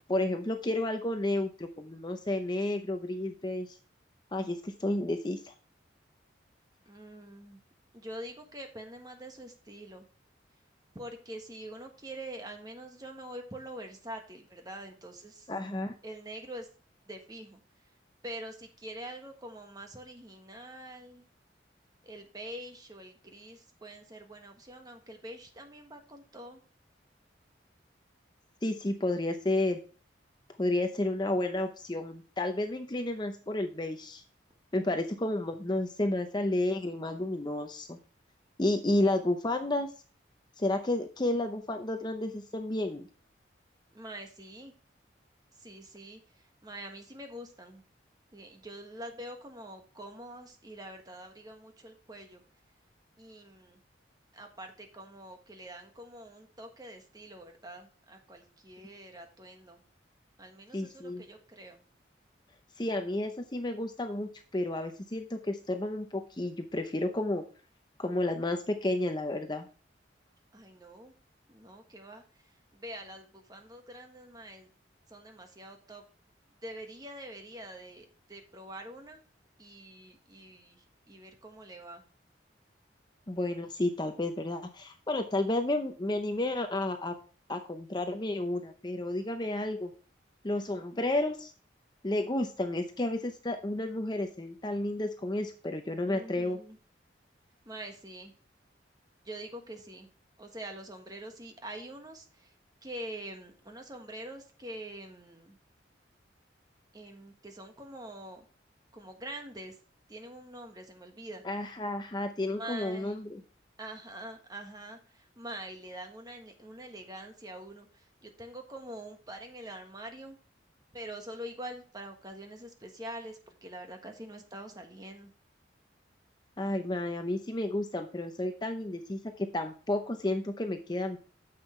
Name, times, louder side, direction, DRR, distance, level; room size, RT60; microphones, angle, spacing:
voice 1, 0.1-3.8 4.3-5.5 15.5-15.9 28.6-29.8 30.6-34.2 34.7-38.0 38.6-39.9 40.6-43.1 60.7-61.2 62.8-67.4 68.0-69.7 83.3-87.1 87.5-89.9 90.4-91.5 92.0-96.6 111.4-113.4 126.6-131.2, left 1 dB, 25° left, 6 dB, 0.7 m, -31 dB
voice 2, 6.9-7.6 7.9-10.0 10.9-15.5 16.0-16.7 17.1-17.6 18.2-21.2 22.0-26.6 43.9-44.7 45.6-46.2 46.6-47.8 48.3-52.4 53.2-53.8 54.3-59.8 60.4-61.8 70.5-71.1 71.5-72.2 72.7-74.7 75.1-76.0 76.6-79.2 79.6-82.0 96.0-96.8 97.6-98.3 99.2-100.1 100.4-102.5 102.8-105.6 106.9-108.4 108.9-109.7 110.1-111.4 112.5-113.1 113.8-117.9 118.2-120.4 120.9-125.3, right 1 dB, 20° right, 4 dB, 1.4 m, -45 dB
9.5 x 7.3 x 3.2 m, 0.38 s
head